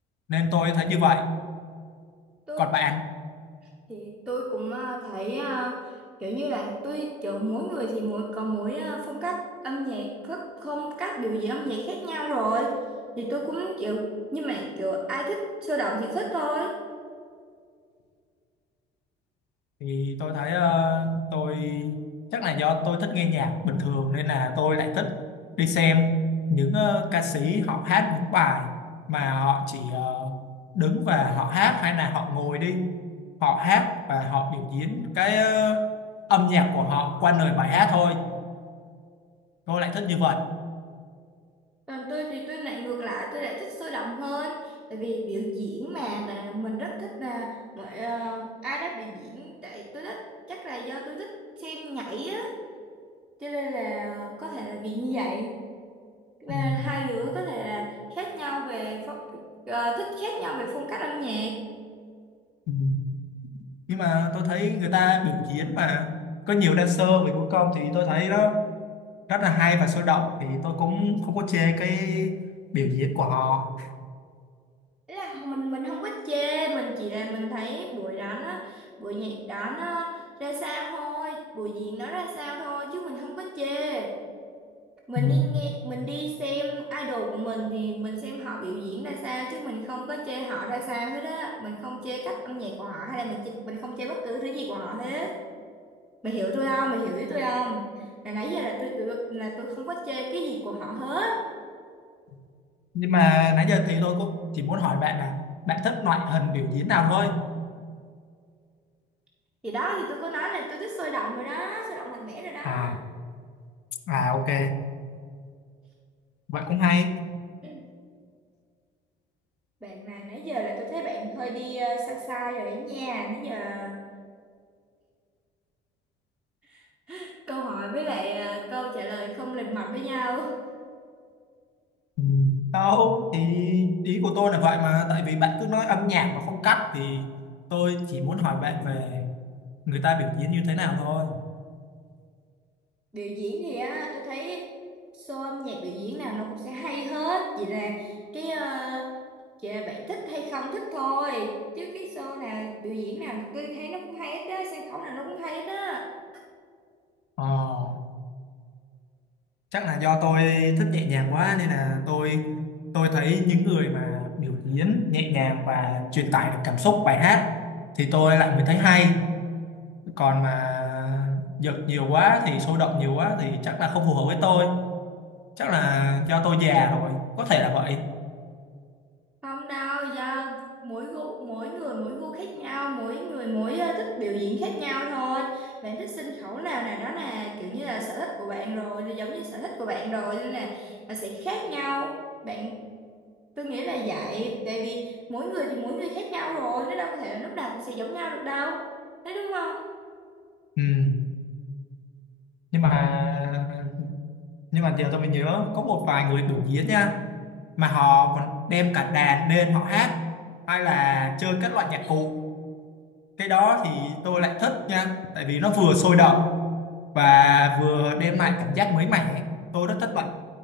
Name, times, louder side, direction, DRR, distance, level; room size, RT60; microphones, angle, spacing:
voice 1, 0.3-1.2 2.6-3.1 19.8-22.0 22.3-25.1 25.6-26.2 26.5-28.7 29.1-30.4 30.7-32.9 33.4-35.9 36.3-38.2 39.7-40.5 56.5-56.8 62.7-63.1 63.9-66.1 66.5-68.6 69.3-72.4 72.7-73.9 85.2-85.6 102.9-105.4 105.7-107.4 112.6-113.0 114.1-114.8 116.5-117.1 132.2-137.3 137.7-139.3 139.9-141.4 157.4-158.0 159.7-162.5 162.9-167.5 168.0-169.2 170.1-174.8 175.6-178.1 200.8-201.2 202.7-204.1 204.7-207.2 207.8-210.2 210.7-212.3 213.4-216.5 217.1-220.3, left 6 dB, 80° left, 9 dB, 0.8 m, -23 dB
voice 2, 3.9-12.8 13.2-16.7 41.9-50.2 50.5-51.3 51.6-52.5 53.4-55.6 56.4-61.6 75.1-84.1 85.1-95.4 96.2-101.4 109.6-112.9 117.6-117.8 119.8-124.0 126.6-130.5 143.1-144.7 145.1-149.1 149.6-156.0 179.4-192.1 192.4-192.8 193.6-198.8 199.2-199.8, right 1 dB, 5° right, -4 dB, 1.2 m, -31 dB
12.0 x 4.2 x 5.1 m, 2.1 s
cardioid pair, 110°, 17 cm